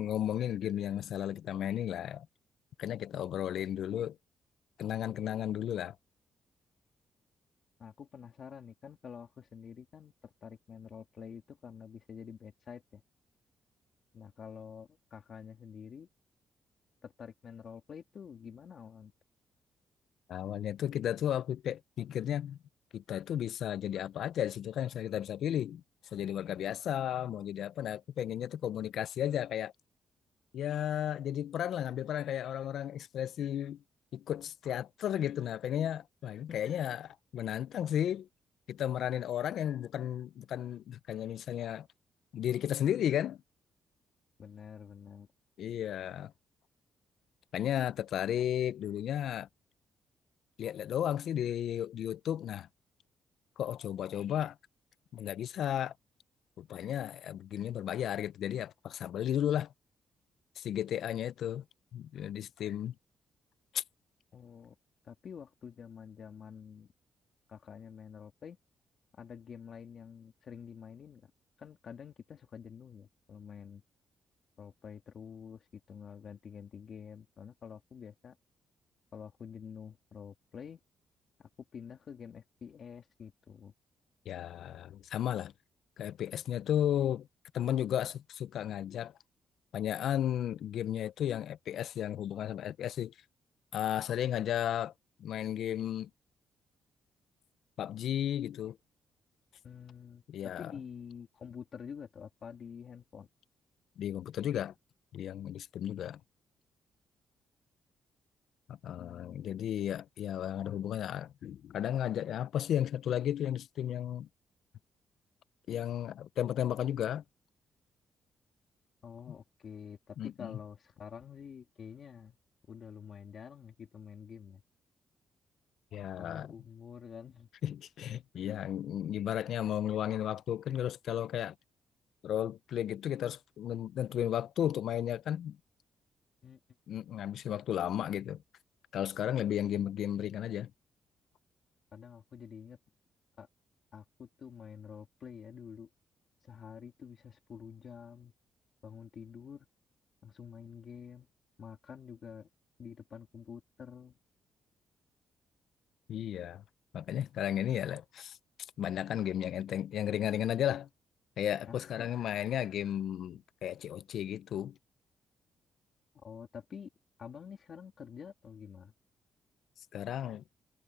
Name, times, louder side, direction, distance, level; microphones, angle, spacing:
voice 1, 0.0-2.3 2.8-4.2 4.8-6.0 20.3-22.6 22.9-25.8 26.1-29.7 30.5-33.8 34.1-37.1 37.3-38.3 38.7-41.9 42.3-43.4 45.6-46.3 47.5-49.5 50.6-52.7 53.6-54.6 55.1-55.9 56.6-59.7 60.6-61.6 61.9-62.9 63.7-63.8 84.3-85.5 86.0-87.3 87.5-89.1 89.7-93.1 93.7-94.9 95.2-96.1 97.8-98.8 100.3-100.7 104.0-104.7 105.1-106.2 108.7-114.3 115.7-117.2 119.3-119.4 120.2-120.6 125.9-126.5 127.6-131.5 132.2-135.6 136.9-138.4 138.9-140.7 156.1-156.6 156.9-158.4 158.8-160.9 161.4-164.8 169.9-170.4, left 10 dB, 70° left, 0.5 m, -34 dB
voice 2, 7.8-13.0 14.1-16.1 17.0-19.1 36.5-36.6 44.4-45.3 64.3-64.8 65.0-66.9 67.5-68.6 69.1-71.3 71.6-73.8 74.6-78.4 79.1-80.8 81.4-83.7 99.6-103.3 109.0-109.7 119.0-122.4 122.7-124.6 126.2-127.5 136.4-136.6 137.4-137.5 141.9-142.8 143.4-143.5 143.9-145.9 146.4-148.3 148.8-149.7 150.2-151.3 151.6-152.5 152.8-154.1 161.7-162.1 166.1-166.9 167.2-168.9, left 7 dB, 50° left, 2.8 m, -48 dB
cardioid pair, 135°, 0 cm